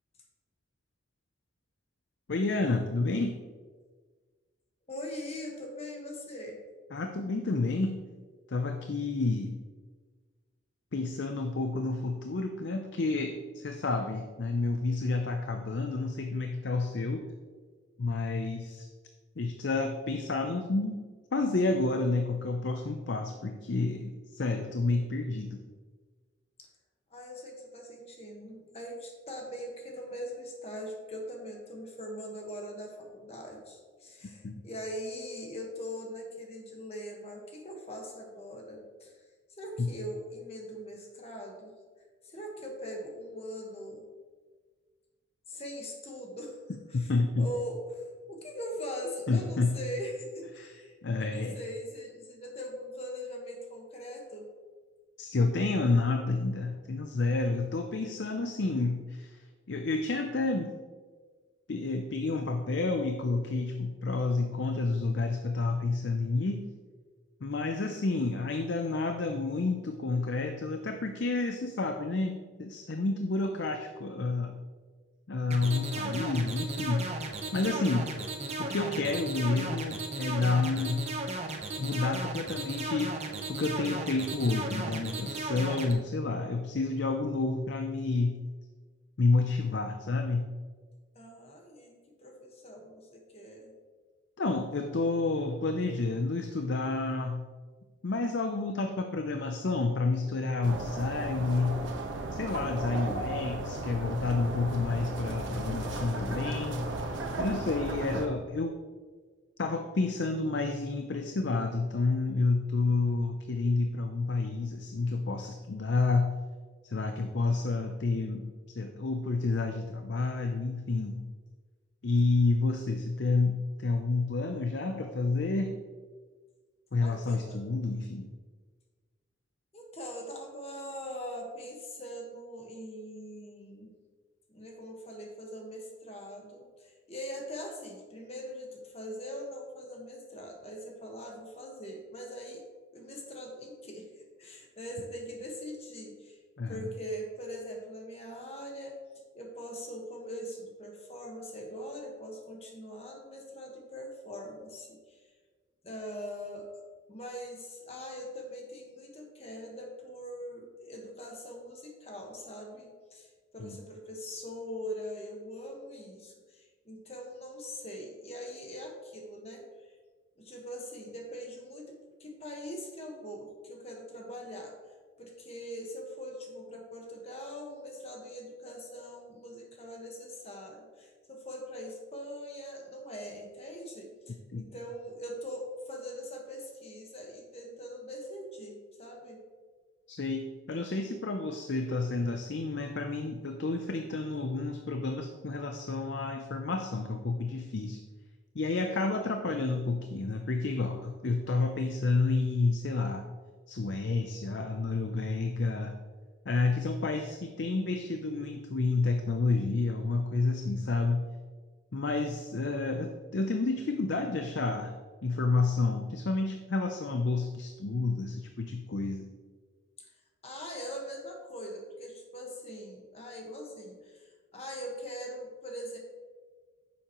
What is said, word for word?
Oi, Ana, tudo bem? Oi, eu tô bem, e você? Ah, tudo bem também. Tava aqui pensando um pouco no futuro, né? Porque você sabe, né? Meu visto já tá acabando, não sei como é que tá o seu, mas a gente precisa pensar no, no fazer agora, né? Qual que é o próximo passo? Porque, sério, tô meio perdido. Ah, eu sei o que você tá sentindo. A gente tá meio que no mesmo estágio, porque eu também tô me formando agora na faculdade. E aí eu tô naquele dilema, o que que eu faço agora? Será que eu emendo um mestrado? Será que eu pego um ano sem estudo? Ou o que que eu faço? Eu não sei. Eu não É, sei. Você você já tem algum planejamento concreto? se eu tenho nada ainda, tenho zero. Eu tô pensando assim, eu, eu tinha até pe- eh, peguei um papel e coloquei, tipo, prós e contras dos lugares que eu tava pensando em ir, mas, assim, ainda nada muito concreto, até porque, você sabe, né, é muito burocrático, ah, ah, o país, enfim. Mas, assim, o que eu quero mesmo é dar um, mudar completamente o que eu tenho feito hoje, né, minha profissão, sei lá, eu preciso de algo novo para me, me motivar, sabe? Ah, e que profissão você quer? Então, eu estou planejando estudar mais algo voltado para programação, para misturar o design, sei lá, design U X, que é voltado um pouco mais para programação também. Eu não sei, é, eu estava pensando mais em ir para esse lado, então eu estou querendo ir para algum país assim que eu possa estudar, sei lá, que eu possa ter, sei lá, oportunidade de trabalho, enfim. E você, você tem, tem algum plano já para fazer com Ah, relação ao então, eu, estudo, enfim? então, eu tava pensando em, né, como eu falei, fazer o mestrado. E aí até assim, primeiro de tudo, fazer ou não fazer o mestrado. Aí você fala, ah, vou fazer. Mas aí, mestrado em quê? Né, você tem que decidir. Aham. Porque, por exemplo, na minha área, eu posso, como eu estudo performance agora, eu posso continuar no mestrado em performance. Ah, mas, ah, eu também tenho muita queda por educação musical, sabe? Para ser Sim. professora, eu amo isso. Então, não sei. E aí é aquilo, né? Tipo assim, depende muito que país que eu vou, que eu quero trabalhar. Porque se eu for, tipo, para Portugal, um mestrado em educação musical é necessário. Se eu for para Espanha, não é, entende? Então, eu tô fazendo essa pesquisa e tentando decidir, sabe? Sei. Eu não sei se para você está sendo assim, mas para mim eu estou enfrentando alguns problemas com relação à informação, que é um pouco difícil. E aí acaba atrapalhando um pouquinho, né? Porque, igual, eu, eu tava pensando em, sei lá, Suécia, Noruega, ah, que são países que têm investido muito em tecnologia, alguma coisa assim, sabe? Mas eh, eu, eu tenho muita dificuldade de achar informação, principalmente com relação à bolsa de estudo, esse tipo de coisa. Ah, eu a mesma coisa, porque, tipo assim, ah, igualzinho. Ah, eu quero, por exemplo.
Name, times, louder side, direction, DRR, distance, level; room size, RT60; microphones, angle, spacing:
voice 1, 2.3-3.3 6.9-8.0 8.5-9.6 10.9-17.3 18.0-18.9 19.4-20.9 21.3-25.6 34.4-34.6 39.8-39.9 46.9-47.5 49.3-49.8 50.5-50.7 51.0-51.6 55.2-60.7 61.7-66.7 67.4-74.6 75.3-77.1 77.5-78.1 78.6-81.1 81.8-83.2 83.5-88.4 89.2-90.5 94.4-97.5 98.0-101.8 102.3-106.9 107.4-108.8 109.6-116.3 116.8-121.3 122.0-125.8 126.9-128.3 146.6-146.8 163.6-163.8 184.5-184.6 190.1-198.0 198.5-203.3 203.7-206.0 206.5-211.3 211.9-214.9 215.2-219.2, left 3 dB, 65° left, 6 dB, 0.5 m, -30 dB
voice 2, 4.9-6.6 27.1-39.2 39.6-41.7 42.2-44.1 45.5-46.6 46.9-54.5 91.1-93.7 127.0-127.6 129.7-133.9 134.5-142.6 142.9-144.1 144.4-146.4 146.7-149.0 149.3-155.2 155.8-156.7 157.1-170.0 170.4-174.8 175.2-189.4 220.0-220.1 220.4-226.0, equal, 30° left, 1 dB, 1.3 m, -42 dB
sound 1, 75.5-85.9, right 2 dB, 35° right, 0.8 m, -35 dB
sound 2, 100.6-108.3, right 2 dB, 80° right, 1.1 m, -35 dB
9.9 x 7.1 x 3.0 m, 1.5 s
head